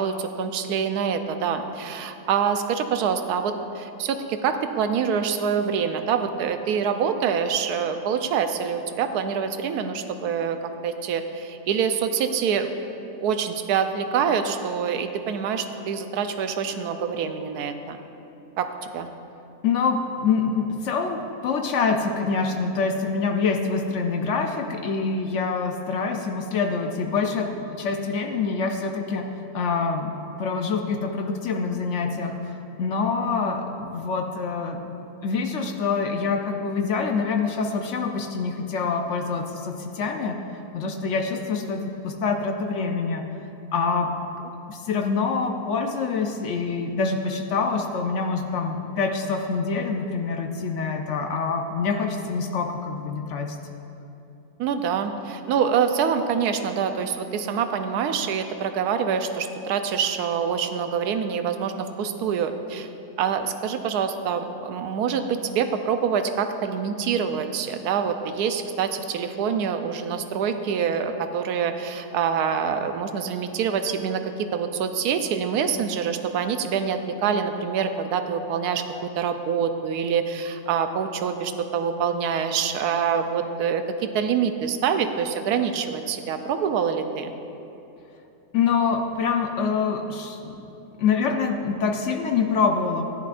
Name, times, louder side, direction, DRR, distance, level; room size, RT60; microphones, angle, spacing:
voice 1, 0.0-10.6 10.8-12.7 13.2-18.0 18.6-19.1 54.6-62.9 63.2-87.3, right 7 dB, 80° right, 8 dB, 1.1 m, -26 dB
voice 2, 19.6-30.1 30.4-34.8 35.2-43.2 43.7-44.1 44.7-53.6 88.5-90.6 91.0-93.0, left 5 dB, 65° left, 4 dB, 0.8 m, -26 dB
14.0 x 10.5 x 2.5 m, 2.9 s
omnidirectional pair, 1.7 m